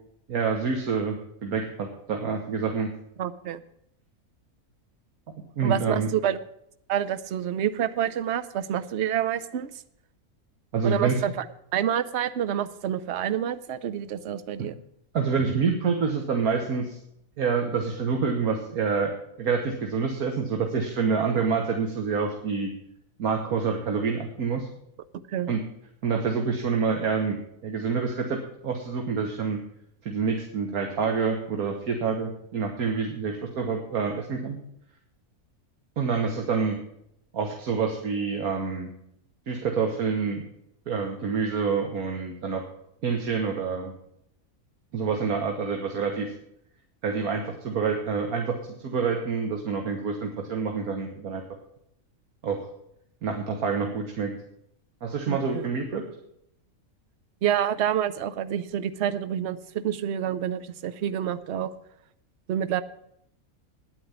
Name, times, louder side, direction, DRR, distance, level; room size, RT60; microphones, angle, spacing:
voice 1, 0.3-1.2 1.4-2.9 5.6-6.1 10.7-11.2 15.1-17.0 17.4-19.1 19.4-22.7 23.2-24.7 25.5-25.6 26.0-29.6 30.0-34.6 36.0-36.8 37.3-38.9 39.5-40.4 40.9-42.6 43.0-43.9 44.9-46.3 47.0-48.6 48.8-51.4 52.4-52.7 53.2-54.3 55.0-56.0, right 5 dB, 80° right, 3 dB, 1.7 m, -27 dB
voice 2, 3.2-3.6 5.6-6.4 6.9-9.7 10.8-11.5 11.7-14.8 25.3-25.5 55.3-55.7 57.4-61.7 62.5-62.8, right 10 dB, 55° right, 13 dB, 0.9 m, -28 dB
9.7 x 9.0 x 7.0 m, 0.74 s
omnidirectional pair, 1.5 m